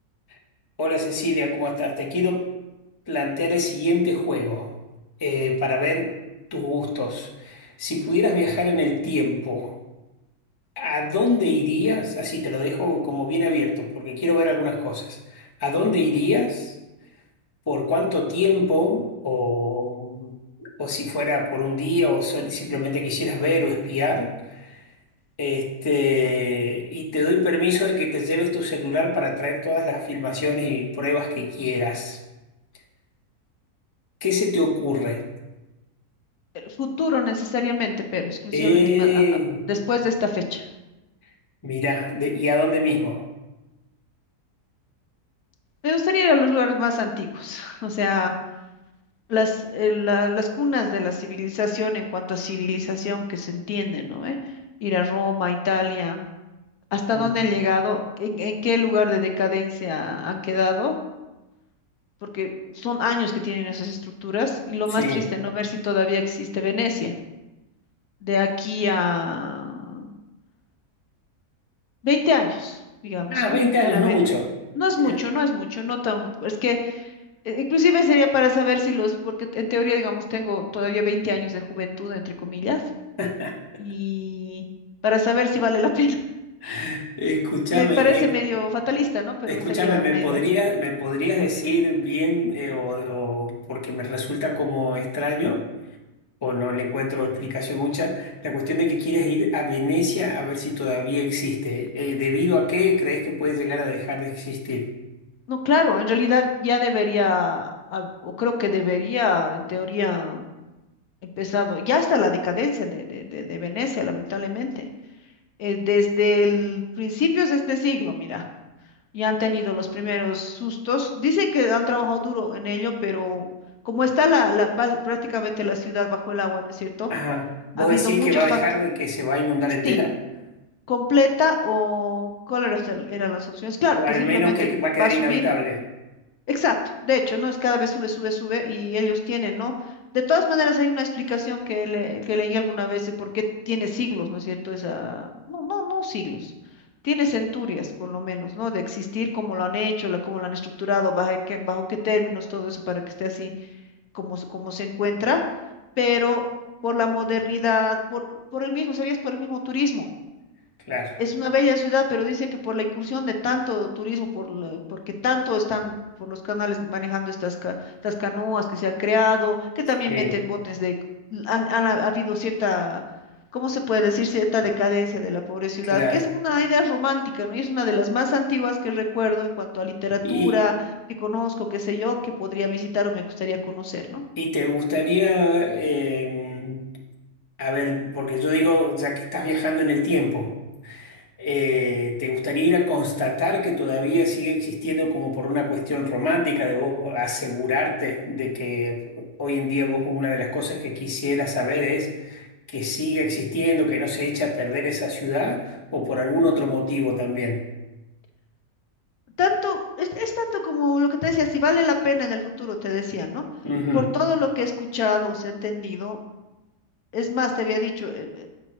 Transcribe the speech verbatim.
Hola Cecilia, ¿cómo estás? Te quiero plantear el siguiente juego eh, para ver tus gustos. Si pudieras viajar en el tiempo, ¿a dónde irías? Así te lo dejo como bien abierto porque quiero ver algunas cosas. ¿A dónde irías? ¿Por cuánto tiempo? ¿O, o si fuera por un día o sol- simplemente quisieras ver o espiar? Este, y te doy permiso de que te lleves tu celular para traer todas las filmaciones y pruebas que quieras. ¿Qué se te ocurre? El futuro necesariamente, pero exclusivamente ma- a- a- Eh, después de esta fecha. mira, de- ¿y a dónde mismo? Me gustaría ir a los lugares más antiguos, o sea, las, eh, la- las cunas de la civilización en cuanto a civilización que se entiende, ¿no? ¿Eh? Ir a Roma, Italia, hasta dónde han Mm. llegado, en, en qué lugar de decadencia han quedado, porque son años que tienen esas estructuras, y lo más triste, Sí, no ver si todavía existe Venecia. De aquí a veinte años, digamos, ah, ¿no? veinte años, no Medianamente. mucho. No es Eh, mucho, no es mucho, no tan, es que eh, inclusive sería para saber si los, porque en teoría, digamos, tengo todavía veinte años de juventud, entre comillas, y para saber si vale la pena. Me Escúchame, parece eh, medio fatalista, ¿no? Pero estaría escúchame, ¿me medio aquí. podría, me podrías decir bien, eh, o, o- porque me resulta como extraño, o no le encuentro explicación mucha, la cuestión de que quieres ir a Venecia a ver si todavía existe? Eh, ¿debido a qué crees que puede llegar a dejar de existir? No, claro, en realidad ya debería, hab- o creo que debería, en teoría, empezado, ya está la decadencia de, de de- de Venecia, lamentablemente. Eh, desde el principios de este siglo, mira, ya han tenido los primeros sustos. Dicen que han trabajado duro en ello, pero como está la, la- ba- prácticamente la ciudad bajo el agua, ¿no es cierto? Ajá. Ha ¿Vos habido decís que va a muchos factores. dejar, que se va a inundar Sí, entera? completa o cuáles eran las opciones. Claro, O que al menos que simplemente va a va a quedar subir. inhabitable. Exacto. De hecho, ¿no? Es cada vez sube, sube, sube y ellos tienen, ¿no? De todas maneras, hay una explicación que, le- que leí alguna vez de por qué tiene siglos, ¿no es cierto? Esa, no, no, no siglos. Tiene centurias, por lo menos, ¿no? De existir, cómo lo han hecho, la- cómo lo han estructurado, bajo qué, bajo qué términos, todo eso para que esté así como, se- como se encuentra. Pero por la modernidad, por, por el mismo, ¿sabías? Por el mismo turismo. Claro. Es una bella ciudad, pero dice que por la incursión de tanto turismo, por la- porque tanto están por los canales manejando estas, ca- estas canoas que se han creado, que también meten Sí. botes de... Han, han ha habido cierta, ¿cómo se puede decir? Cierta decadencia de la pobre ciudad, que es Claro. una idea romántica, ¿no? Y es una de las más antiguas que recuerdo en cuanto a literatura, ¿Y, que conozco, qué sé yo, que podría visitar o me gustaría conocer, ¿no? y te gustaría, eh, a ver, porque yo digo, ya que estás viajando en el tiempo, eh, ¿te gustaría ir a constatar que todavía sigue existiendo como por una cuestión romántica de vos asegurarte de que hoy en día vos una de las cosas que quisieras saber es que sigue existiendo, que no se echa a perder esa ciudad o por algún otro motivo también? Tanto, es, es tanto como lo que te decía, si vale la pena en el futuro, te decía, ¿no? Por Ujú. todo lo que he escuchado, se ha entendido, es más, te había dicho, eh,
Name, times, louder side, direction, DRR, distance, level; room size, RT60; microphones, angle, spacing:
voice 1, 0.8-2.4 3.1-4.7 5.2-6.1 6.5-9.7 10.8-16.7 17.7-20.3 20.6-24.7 25.4-32.2 34.2-35.2 38.5-39.6 41.6-43.2 57.1-57.3 64.9-65.2 73.3-74.4 75.0-75.2 83.2-83.5 86.6-88.3 89.5-95.6 96.4-104.9 127.1-127.5 127.7-130.1 133.9-135.8 160.9-161.1 170.1-170.3 175.9-176.2 180.2-180.5 184.4-186.8 187.6-190.5 190.8-199.0 199.4-202.5 202.7-207.6 213.6-214.0, left 3 dB, 25° left, -1 dB, 0.5 m, -24 dB
voice 2, 36.5-39.2 39.7-40.7 45.8-48.3 49.3-54.4 54.8-56.2 56.9-61.0 62.2-67.1 68.2-70.1 72.0-74.2 74.7-77.1 77.4-82.8 83.8-84.6 85.0-86.2 86.6-87.0 87.7-90.4 105.5-110.4 111.4-114.9 115.6-118.4 119.1-123.5 123.8-127.1 127.8-128.6 129.8-130.0 130.9-134.5 135.0-135.5 136.5-136.8 137.0-139.7 140.1-146.5 147.0-153.5 154.1-155.4 156.0-156.4 156.8-160.1 161.2-165.0 165.2-170.9 171.3-173.0 173.5-180.7 181.2-184.2 209.4-213.4 213.9-216.2 217.1-218.5, left 5 dB, 75° left, 5 dB, 1.1 m, -24 dB
7.7 x 5.4 x 3.0 m, 1.0 s
omnidirectional pair, 1.7 m